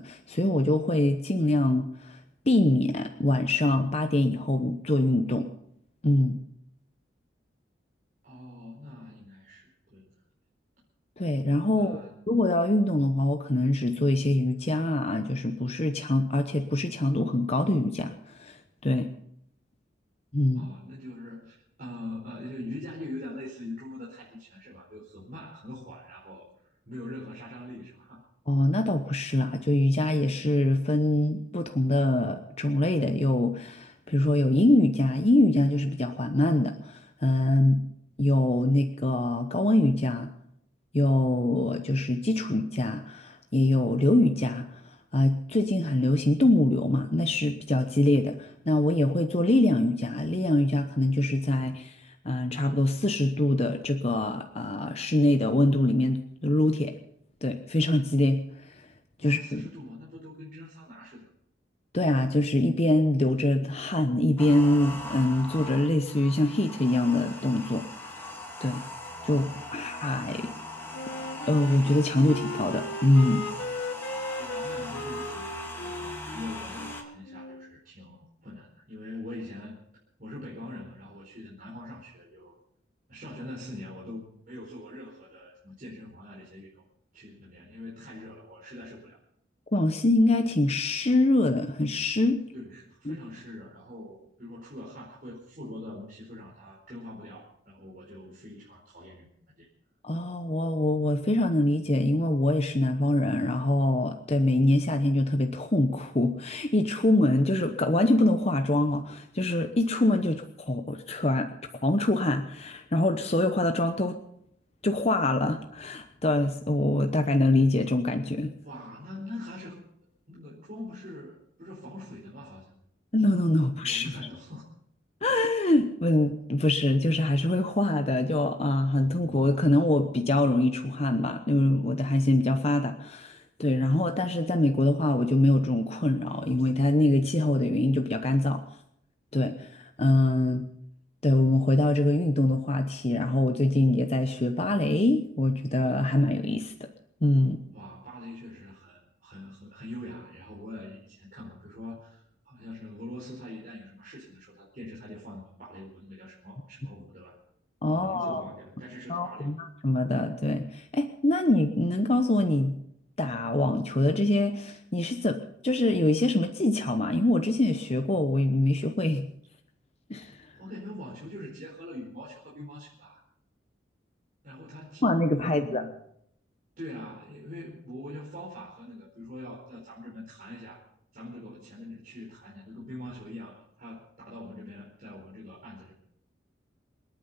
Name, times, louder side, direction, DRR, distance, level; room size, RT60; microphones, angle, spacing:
voice 1, 0.0-2.2 2.5-5.5 6.0-6.4 11.2-12.0 12.3-18.6 18.8-19.1 20.3-20.7 28.5-37.8 38.2-40.3 40.9-44.8 45.1-56.9 57.4-58.4 59.2-59.7 61.9-68.3 68.6-68.8 69.2-70.5 71.5-73.5 89.7-92.4 93.1-93.2 100.0-111.5 111.8-114.1 114.8-118.5 123.1-124.1 125.2-138.6 139.3-140.7 141.2-146.9 147.2-147.6 157.8-158.4 159.1-162.8 163.2-169.3 170.1-170.4 175.0-175.8, left 1 dB, 35° left, 7 dB, 1.0 m, -24 dB
voice 2, 8.2-10.2 11.7-12.2 20.5-28.3 59.2-61.3 74.4-79.8 80.2-82.5 83.1-86.8 87.1-89.2 92.5-99.3 99.6-99.7 118.6-119.8 120.3-122.8 123.8-124.7 147.7-157.4 157.9-159.7 170.6-173.2 174.4-175.1 175.3-176.0 176.8-180.8 181.1-185.9, left 1 dB, 50° right, -5 dB, 4.5 m, -43 dB
sound 1, 64.4-77.0, left 1 dB, 10° left, 2.6 m, -40 dB
Wind instrument woodwind instrument, 70.9-77.7, left 2 dB, 75° left, 1.3 m, -37 dB
27.5 x 9.4 x 5.6 m, 0.69 s
head